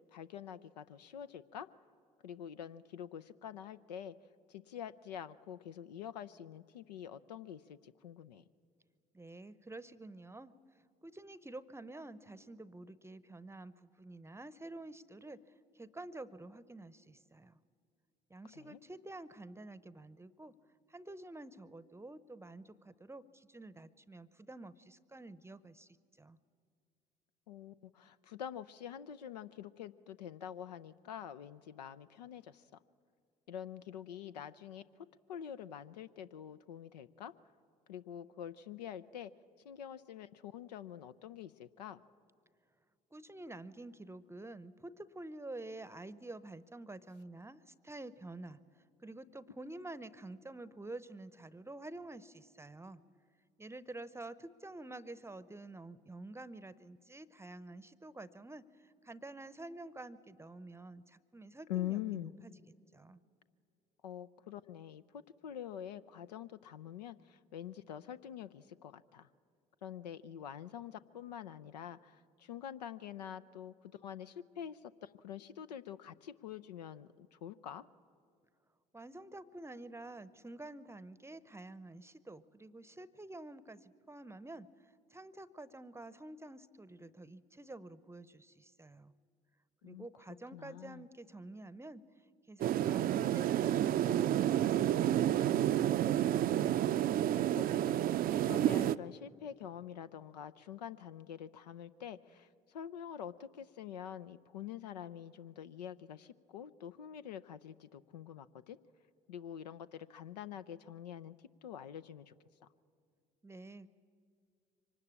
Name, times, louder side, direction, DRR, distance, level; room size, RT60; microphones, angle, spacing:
voice 1, 0.1-1.7 2.2-4.1 4.5-8.4 18.5-18.8 27.5-32.6 33.5-34.8 35.3-37.3 37.9-39.3 39.6-42.0 61.7-62.3 64.0-69.3 69.8-77.8 89.8-90.1 90.5-91.1 97.0-108.8 109.3-111.3 111.6-112.3, left 10 dB, 80° left, 12 dB, 0.5 m, -46 dB
voice 2, 9.1-10.5 11.0-17.6 18.3-20.6 20.9-25.9 26.2-26.4 43.1-53.0 53.6-62.0 62.4-62.5 62.9-63.2 78.9-89.1 89.8-92.0 92.5-95.7 113.4-113.9, right 2 dB, 15° right, 16 dB, 0.7 m, -49 dB
sound 1, 92.6-99.0, right 12 dB, 45° right, 0.5 m, -30 dB
24.0 x 19.5 x 8.5 m, 2.4 s
figure-of-eight pair, 55°, 21 cm